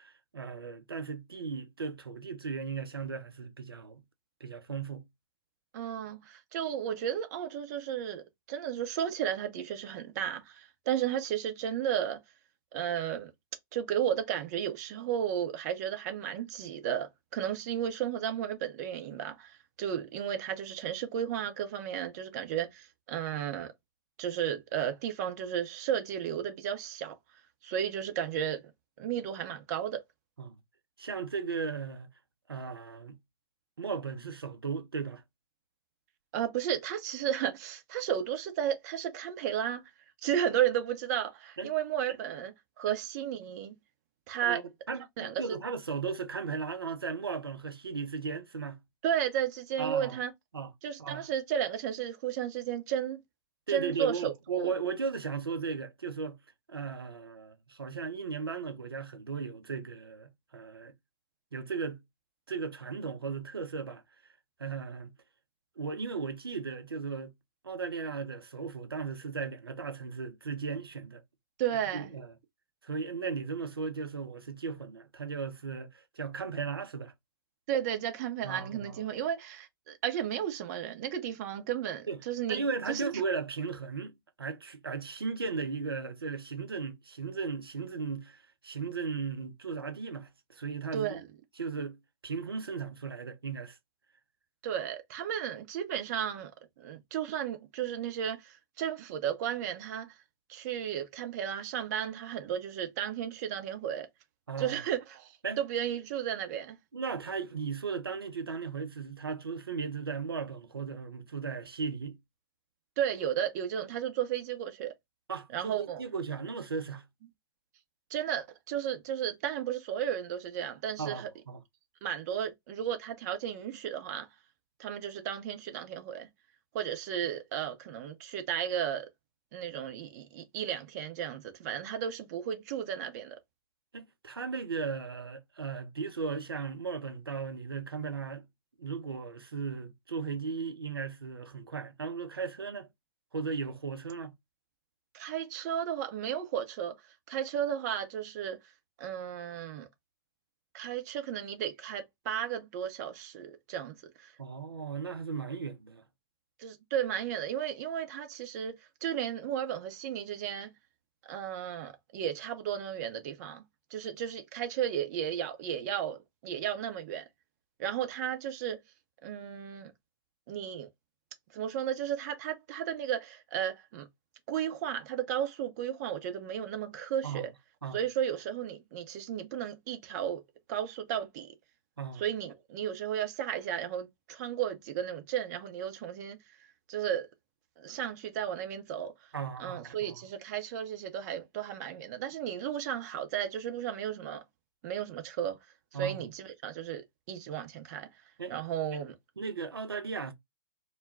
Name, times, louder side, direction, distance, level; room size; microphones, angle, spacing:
voice 1, 0.0-4.0 4.4-5.1 30.4-30.6 31.0-32.1 32.5-33.2 33.8-35.2 41.6-41.7 42.9-43.0 44.4-48.8 49.8-50.2 50.5-50.7 51.0-51.3 53.7-56.4 56.7-60.9 61.5-62.0 62.5-64.0 64.6-65.1 65.8-67.3 67.6-71.2 71.9-72.3 72.8-77.1 78.4-79.2 82.1-82.2 82.5-91.2 91.6-92.0 92.2-93.8 104.5-104.8 105.4-105.6 106.9-112.2 115.3-117.1 121.0-121.6 133.9-138.5 138.8-142.9 143.3-144.3 154.4-156.0 177.2-177.5 177.8-178.0 182.0-182.2 189.3-190.2 195.9-196.2 198.4-198.5 199.4-200.3, right 5 dB, 85° right, 0.6 m, -36 dB
voice 2, 5.7-8.2 8.5-12.2 12.7-13.3 13.7-23.7 24.2-27.1 27.6-28.6 29.0-30.0 36.3-39.8 40.2-43.7 44.3-44.6 45.2-45.6 49.0-50.3 50.8-53.2 53.7-54.7 71.6-72.1 77.7-82.6 82.9-83.1 90.9-91.2 94.6-96.5 96.8-100.1 100.5-104.1 104.6-105.3 105.6-106.8 113.0-114.9 115.5-116.0 118.1-121.3 122.0-124.3 124.8-126.3 126.7-129.1 129.5-133.4 145.1-146.9 147.3-148.6 149.0-149.9 150.7-154.0 156.6-160.7 161.3-163.6 163.9-167.2 167.8-168.8 169.2-169.9 170.5-170.9 171.5-174.1 174.5-177.5 177.9-180.4 180.7-181.5 182.2-186.4 186.9-187.3 187.8-189.1 189.6-194.4 194.8-195.6 195.9-197.0 197.3-198.1 198.5-199.1, right 10 dB, 45° right, 0.7 m, -33 dB
2.3 x 2.2 x 3.3 m
figure-of-eight pair, 110°, 12 cm